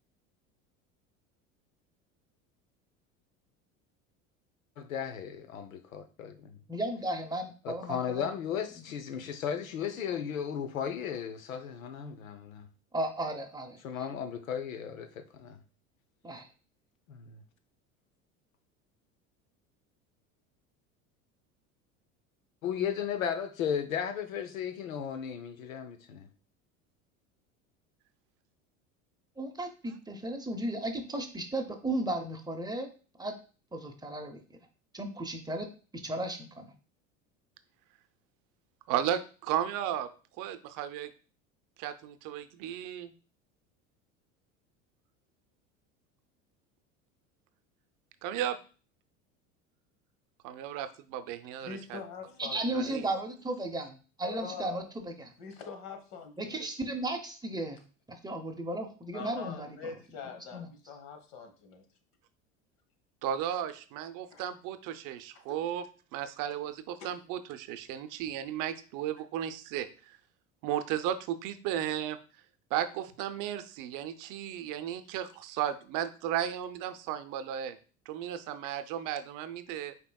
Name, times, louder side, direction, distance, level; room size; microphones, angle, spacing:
voice 1, 4.8-6.6 7.6-12.7 13.8-15.6 17.1-17.4 22.6-26.3, left 8 dB, 85° left, 0.7 m, -35 dB
voice 2, 6.7-8.3 8.8-8.9 12.9-13.8 16.2-16.5 29.4-32.9 33.2-33.3 33.7-34.6 34.9-35.7 36.0-36.7 52.4-55.3 56.4-57.8 58.1-59.8 60.5-60.7, right 1 dB, 10° right, 0.6 m, -35 dB
voice 3, 38.9-40.1 40.4-41.1 41.8-43.1 48.2-48.6 50.4-52.0 52.7-53.1 63.2-65.8 66.1-70.2 70.6-72.2 72.7-77.8 78.1-79.9, right 10 dB, 50° right, 0.6 m, -34 dB
voice 4, 51.6-52.9 54.2-54.9 55.4-56.7 59.1-61.8 64.3-64.4 65.3-65.6 67.0-67.1 78.6-78.7, left 6 dB, 60° left, 1.3 m, -44 dB
5.2 x 4.3 x 2.3 m
hypercardioid pair, 80°, 39 cm